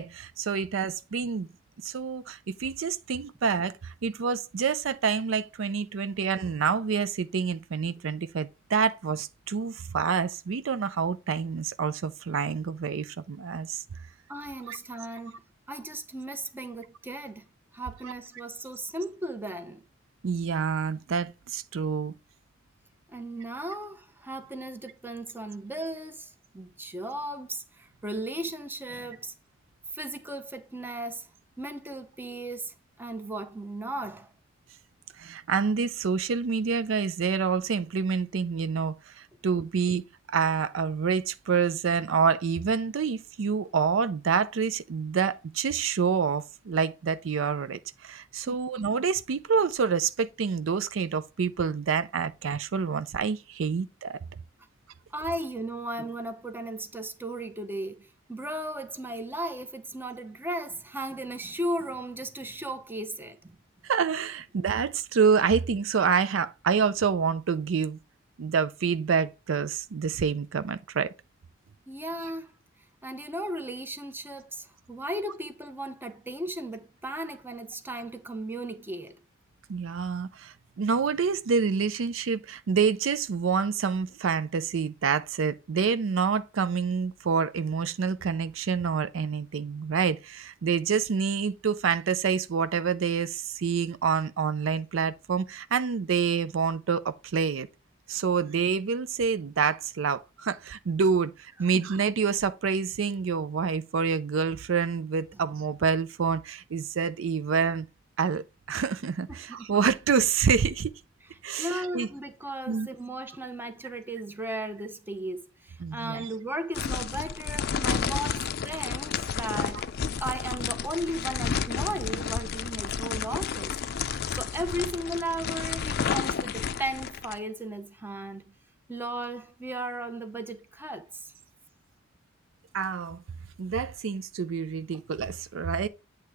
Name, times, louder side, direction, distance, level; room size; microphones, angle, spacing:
voice 1, 0.0-1.5 1.8-13.8 14.7-14.8 18.0-18.1 20.2-22.1 35.2-40.0 40.3-54.2 63.8-68.0 68.4-71.1 79.7-97.7 98.1-107.9 108.2-110.9 111.4-112.1 112.7-112.9 115.8-116.3 132.7-133.2 133.6-135.9, right 6 dB, 75° right, 0.4 m, -27 dB
voice 2, 14.3-15.4 15.7-17.4 17.7-19.8 23.1-29.3 29.9-31.3 31.6-34.3 48.5-48.8 55.1-63.4 71.9-72.5 73.0-79.2 109.3-109.7 111.6-119.9 120.2-123.7 124.3-128.5 128.9-131.3, right 1 dB, 10° right, 0.8 m, -36 dB
sound 1, 116.7-127.3, left 6 dB, 55° left, 0.4 m, -31 dB
8.4 x 3.2 x 4.7 m
head